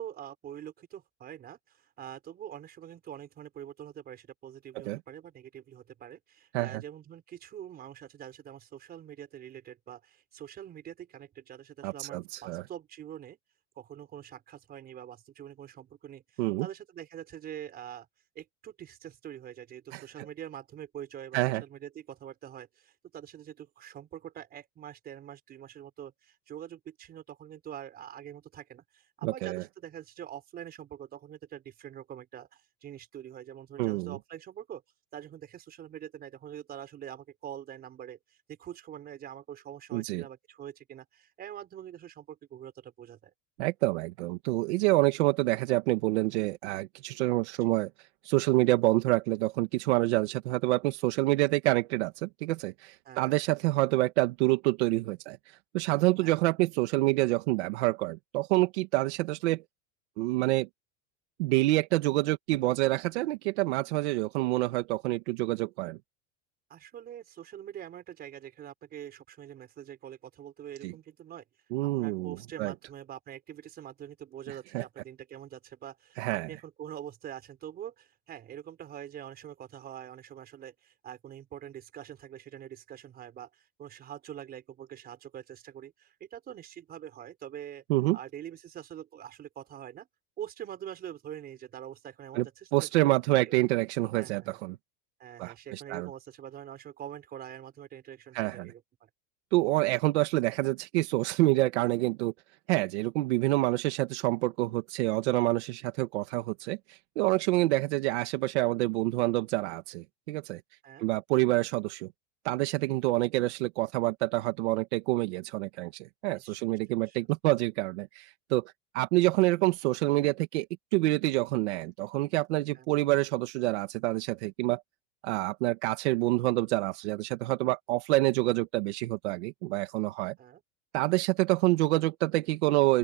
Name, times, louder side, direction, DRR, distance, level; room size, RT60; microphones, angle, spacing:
voice 1, 0.0-13.4 13.7-18.1 18.3-34.8 35.1-43.3 47.6-47.7 53.0-53.4 56.2-56.3 66.7-71.4 71.8-87.8 88.1-90.1 90.4-93.6 94.1-94.6 95.2-99.1 107.6-107.8 110.8-111.1 116.3-116.6 116.9-117.2 122.7-123.1 130.4-130.6, right 10 dB, 25° right, 5.0 m, -45 dB
voice 2, 11.8-12.6 16.4-16.7 19.9-20.0 21.3-21.6 29.2-29.6 33.8-34.2 39.9-40.2 43.6-47.9 48.2-59.6 60.2-60.7 61.4-66.0 70.8-70.9 71.7-72.7 74.5-74.8 76.2-76.5 87.9-88.2 92.4-92.5 92.7-94.8 95.4-96.1 98.3-98.7 99.5-102.3 102.7-110.6 111.0-112.1 112.4-120.7 120.9-124.8 125.2-130.3 130.9-133.0, right 19 dB, 60° right, 1.9 m, -27 dB
open air
supercardioid pair, 170°, 39 cm